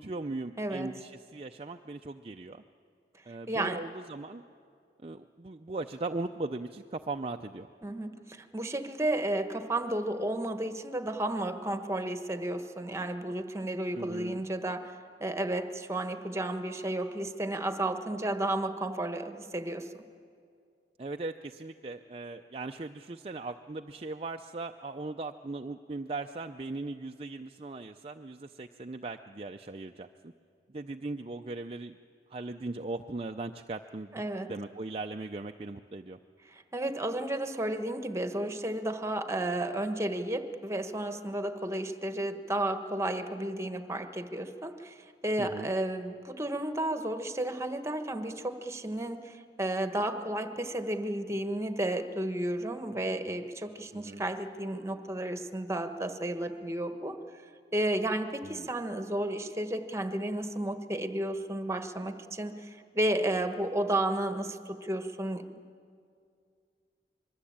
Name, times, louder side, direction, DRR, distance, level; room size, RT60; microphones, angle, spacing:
voice 1, 0.0-2.6 3.3-4.4 5.0-7.7 13.9-14.4 21.0-30.3 30.7-32.0 32.3-34.2 34.5-36.2 45.4-45.7 53.9-54.2 58.4-58.7, right 2 dB, 35° right, 5 dB, 0.5 m, -39 dB
voice 2, 0.6-0.9 3.5-3.8 7.8-19.9 34.1-34.5 36.5-45.0 45.2-57.2 57.7-65.6, right 1 dB, 15° right, 8 dB, 1.2 m, -32 dB
24.5 x 22.5 x 8.7 m, 2.3 s
head